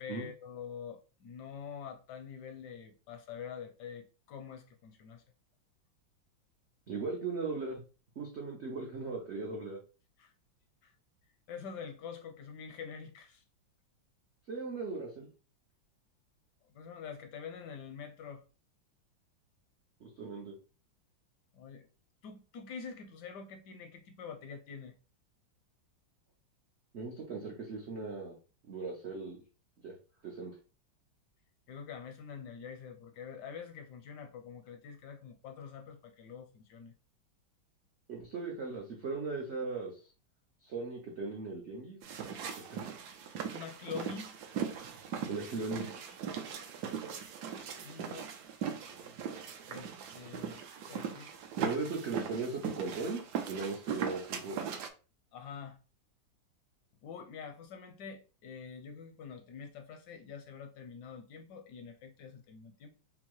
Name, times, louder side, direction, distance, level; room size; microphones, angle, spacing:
voice 1, 0.0-5.2 10.2-10.3 10.8-10.9 11.5-13.4 16.7-18.4 21.5-21.9 22.2-24.9 31.7-36.9 43.3-44.3 47.8-48.3 48.6-48.8 49.7-51.3 55.3-55.8 57.0-62.9, left 6 dB, 75° left, 1.0 m, -46 dB
voice 2, 6.9-7.8 8.2-9.8 14.5-15.3 20.0-20.6 26.9-28.3 28.7-29.4 29.8-29.9 30.2-30.5 38.1-40.1 40.6-42.8 45.3-45.9 51.6-53.2 53.5-54.7, right 4 dB, 90° right, 0.6 m, -38 dB
sound 1, 42.0-54.9, right 7 dB, 75° right, 1.0 m, -39 dB
5.4 x 2.0 x 3.0 m
omnidirectional pair, 2.2 m